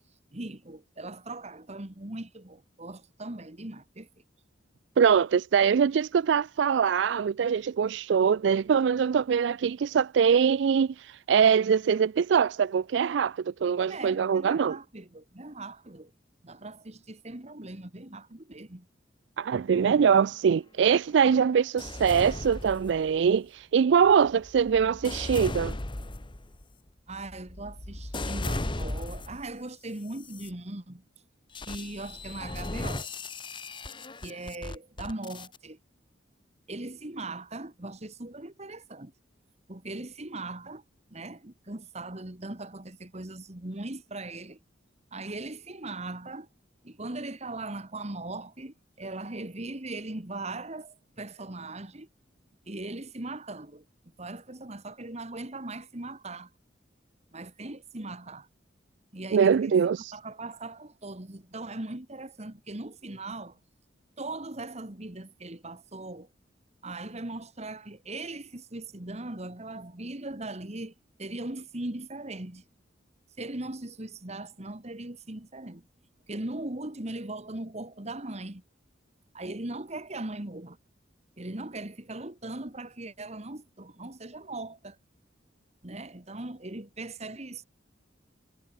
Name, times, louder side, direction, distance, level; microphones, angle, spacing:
voice 1, 0.3-4.1 13.9-16.1 16.4-18.9 27.1-31.0 31.7-33.1 34.2-35.8 36.7-39.1 39.7-40.8 41.1-44.6 45.1-46.5 46.8-52.1 52.7-53.8 54.2-56.5 57.3-58.5 59.1-59.7 60.1-63.6 64.2-66.3 66.8-72.7 73.4-75.8 76.3-78.6 79.3-80.8 81.4-85.0 85.8-87.6, right 2 dB, 35° right, 1.8 m, -39 dB
voice 2, 5.0-14.8 19.4-25.8 59.3-60.1, right 7 dB, 65° right, 0.4 m, -23 dB
sound 1, 21.8-23.4 24.0-29.5 30.1-30.5 31.5-35.6, left 2 dB, 25° left, 1.1 m, -37 dB
head